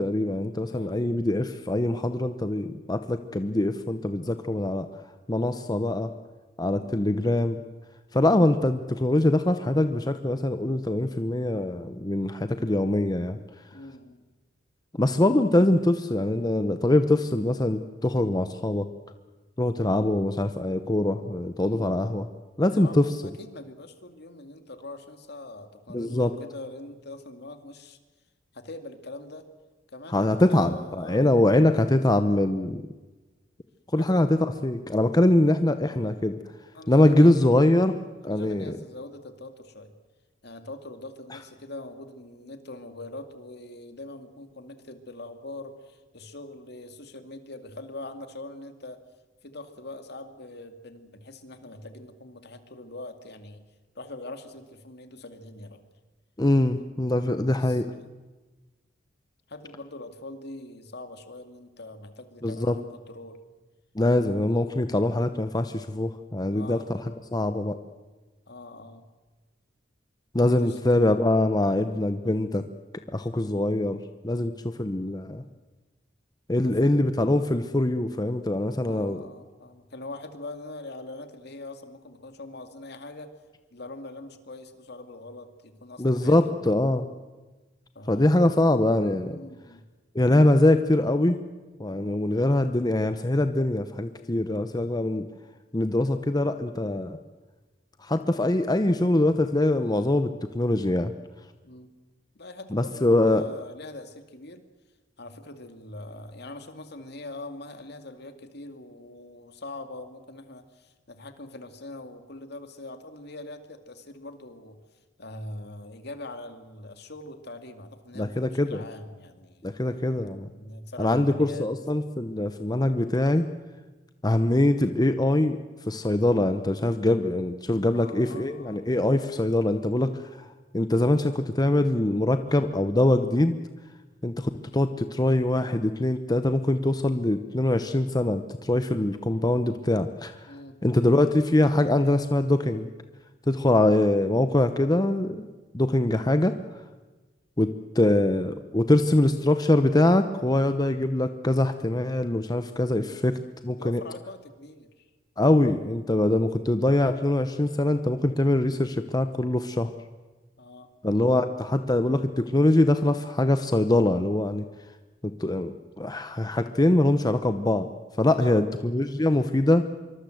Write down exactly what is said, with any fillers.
تقريبا. يعني انت مثلا اي بي دي اف، اي محاضرة انت بيبعت لك بي دي اف وانت بتذاكره من على منصة بقى، على التليجرام. فلا هو انت التكنولوجيا داخلة في حياتك بشكل مثلا قول تمانين في المية من حياتك اليومية يعني. بس برضه انت لازم تفصل، يعني انت طبيعي بتفصل، مثلا تخرج مع اصحابك، تروحوا تلعبوا مش عارف اي كورة، تقعدوا على قهوة، لازم اه ما تفصل. اكيد ما بيبقاش طول اليوم ان انت اربعة وعشرين ساعة تكنولوجي بالظبط. وكده، لان انت اصلا دماغك مش هتقبل الكلام ده. كمان انت هتتعب عينة، وعينك هتتعب من كل حاجة، هتتعب فيك. انا بتكلم ان احنا احنا كده، انت انما الجيل شايف الصغير انا شايف ان هي يعني. زودت التوتر شوية، يعني التوتر والضغط النفسي كده موجود من النت والموبايلات، ودايما بنكون كونكتد بالاخبار، الشغل، السوشيال ميديا، بيخلي بقى عندك شعور ان انت في ضغط بقى. ساعات ب- بن- بنحس ان احنا محتاجين نكون متاحين طول الوقت، يعني الواحد ما بيعرفش يسيب التليفون من ايده ثانيتين يا راجل. امم ده دي بس حقيقة. حتة برضو الأطفال دي صعبة شوية، إن أنت محتاج تعمل عليهم بالظبط. كنترول. لازم ممكن يطلع لهم حاجات ما ينفعش يشوفوها، يعني دي, دي اه اكتر حاجة صعبة بقى. اه اه. لازم مش تتابع بقى مع ابنك، بنتك، اخوك الصغير، لازم تشوف ال... ايه ال- إيه اللي بيطلع لهم في الفور يو، فاهم؟ تبقى مثلا اه انا اه اه كان هو حتة بقى إن أنا الإعلانات اللي هي أصلا ممكن متكونش هم قاصدين أي حاجة، يطلع لهم إعلان مش كويس، يدوسوا عليه بالغلط، يكون أصلا حاجة. بالظبط اه. فدي حاجة ف صعبة يعني. مم. هي لها مزايا كتير قوي، يعني ومن غيرها الدنيا، يعني مسهلة الدنيا في حاجات كتير. يعني سيبك بقى من من الدراسة كده، لا انت حتى في اي اي شغل دلوقتي هتلاقي معظمه بالتكنولوجيا يعني. مم. لا، هي حتة بس آه، التكنولوجيا ليها تأثير كبير على فكرة ال يعني أنا بشوف مثلا إن هي اه ما- ليها سلبيات كتير وصعبة، وممكن إن إحنا نتحكم في نفسنا وكل ده، بس أعتقد إن هي ليها تأثير برضو آه إيجابي على الشغل والتعليم. أعتقد إن هي ده كده مفيدة بشكل كده، عام ده يعني، كده كده يعني. إن تسرع انا عندي كورس العمليات. اصلا في ال- في المنهج بتاعي، اهميه الاي اي في الصيدله. يعني انت شايف جاب، يعني تشوف جاب اه لك ايه في ايه، اه يعني اي اي في صيدله. انت بقول لك انت زمان عشان كنت تعمل مركب او دواء جديد، انت كنت تقعد تتراي واحد اتنين تلاته، ممكن توصل ل اتنين وعشرين سنه تتراي في الكومباوند بتاعك. مم. انت دلوقتي فيها حاجه عندنا اسمها دوكينج، تدخل على موقع كده، دوكينج حاجه، وت... وترسم الاستراكشر بتاعك، وهو يقعد بقى يجيب لك كذا احتمال ومش عارف كذا افكت ممكن بيوفر ي... عليك وقت كبير. قوي. انت بدل ما كنت تضيع اتنين وعشرين سنة، انت ممكن تعمل الريسيرش بتاعك كله في شهر. اه اللي هو انت حتى بقول لك التكنولوجي داخلة في حاجة في صيدلة، اللي هو يعني الت- حاجتين ما لهمش علاقة ببعض. فلا هي اه التكنولوجيا مفيدة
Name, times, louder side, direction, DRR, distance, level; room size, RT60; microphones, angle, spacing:
voice 1, 0.0-4.9 5.3-6.1 6.6-7.6 8.1-13.4 15.0-18.9 19.6-22.3 22.6-23.1 25.9-26.3 30.1-32.8 33.9-36.4 36.9-38.0 38.2-38.7 56.4-57.9 62.4-62.7 63.9-67.0 67.3-67.8 70.3-72.6 73.1-75.4 76.5-79.2 86.0-87.1 88.1-89.4 90.1-91.4 91.8-95.3 95.7-97.2 98.0-101.1 102.7-103.4 118.2-118.8 119.6-120.5 121.0-123.5 124.2-125.6 125.9-130.5 130.7-133.5 134.2-140.5 140.8-142.9 143.5-145.5 145.7-146.5 147.6-153.4 153.6-154.0 155.4-159.9 161.0-164.6 165.2-167.9 168.2-169.9, left 1 dB, 20° left, 9 dB, 0.8 m, -23 dB
voice 2, 0.7-1.1 6.8-7.0 13.7-14.2 21.6-22.2 22.7-28.0 28.5-29.5 29.9-31.3 34.0-34.2 36.7-37.4 38.2-39.9 40.4-49.0 49.4-53.6 53.9-55.8 57.5-58.1 59.5-63.4 66.5-66.9 68.5-69.0 70.4-70.8 76.6-76.9 78.8-83.3 83.7-86.8 87.9-88.4 89.3-89.9 101.6-101.9 102.3-104.6 105.2-114.8 115.2-119.8 120.5-121.7 127.9-128.9 140.5-140.8 153.0-153.3 153.8-155.1 160.6-160.9 161.2-161.3 168.4-168.6, left 2 dB, 60° left, 7 dB, 2.3 m, -42 dB
25.5 x 24.0 x 7.9 m, 1.3 s
head